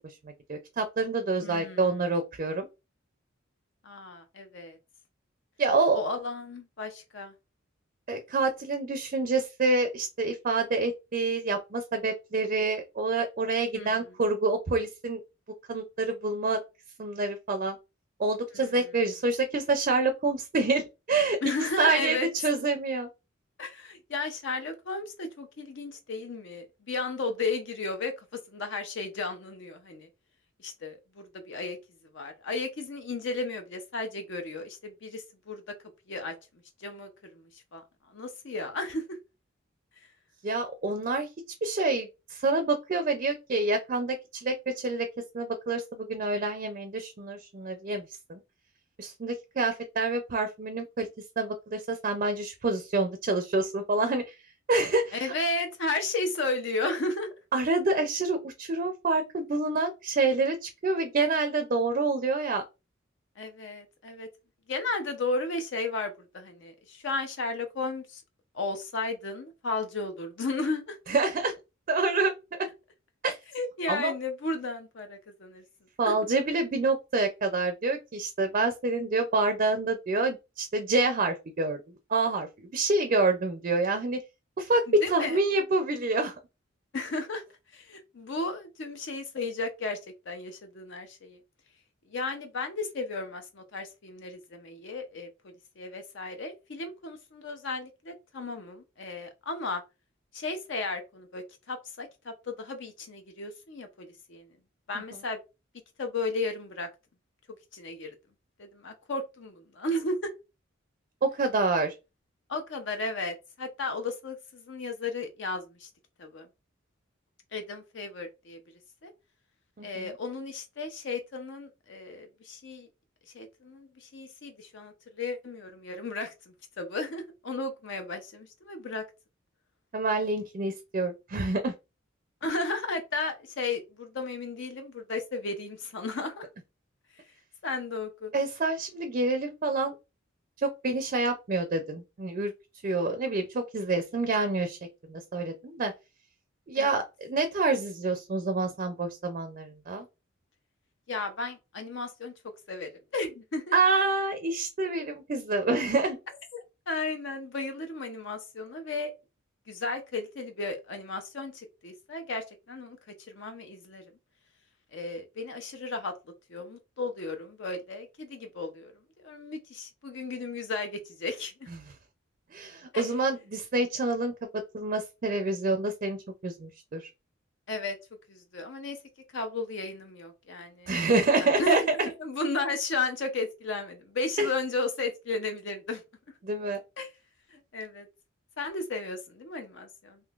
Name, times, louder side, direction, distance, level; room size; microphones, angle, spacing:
voice 1, 0.5-2.7 5.6-6.0 8.1-15.2 15.7-16.6 17.0-17.8 18.2-21.4 21.8-22.2 22.4-23.1 40.4-41.3 41.6-45.1 45.3-48.0 48.3-48.4 49.0-51.1 51.4-54.3 54.7-55.3 57.5-62.6 71.1-71.5 71.9-72.7 73.2-73.4 73.9-74.1 76.0-81.8 82.1-84.2 84.6-86.4 111.2-111.9 119.8-120.1 129.9-131.7 138.3-140.0 140.6-142.5 142.8-144.8 145.1-145.9 146.7-150.0 153.7-156.2 172.5-176.2 176.4-177.1 180.9-182.1 184.4-184.5 186.4-186.8, right 3 dB, 40° right, 0.4 m, -27 dB
voice 2, 1.4-1.9 3.8-4.8 5.9-7.3 13.7-13.9 18.5-18.7 21.4-22.3 23.6-30.1 30.6-31.8 32.1-35.6 36.1-36.3 36.8-39.2 55.1-57.3 63.4-64.3 64.7-68.2 68.5-71.0 73.5-75.6 76.0-76.1 84.9-85.4 86.9-87.4 87.7-90.0 90.3-91.4 92.1-99.8 100.3-104.5 104.9-105.4 106.0-106.9 107.7-108.1 108.6-110.3 112.5-115.9 116.2-116.5 117.5-118.6 119.0-119.1 119.8-122.9 123.3-126.3 126.8-129.0 132.4-136.5 137.6-138.3 146.8-146.9 151.1-152.3 152.7-153.7 156.5-159.1 159.7-163.0 163.3-164.0 164.9-166.1 166.5-168.9 169.2-171.7 172.9-173.0 177.7-178.0 178.3-179.0 179.3-181.1 181.4-186.0 187.0-187.1 187.5-188.1 188.6-190.2, left 3 dB, 65° left, 0.6 m, -34 dB
3.7 x 2.6 x 2.4 m
head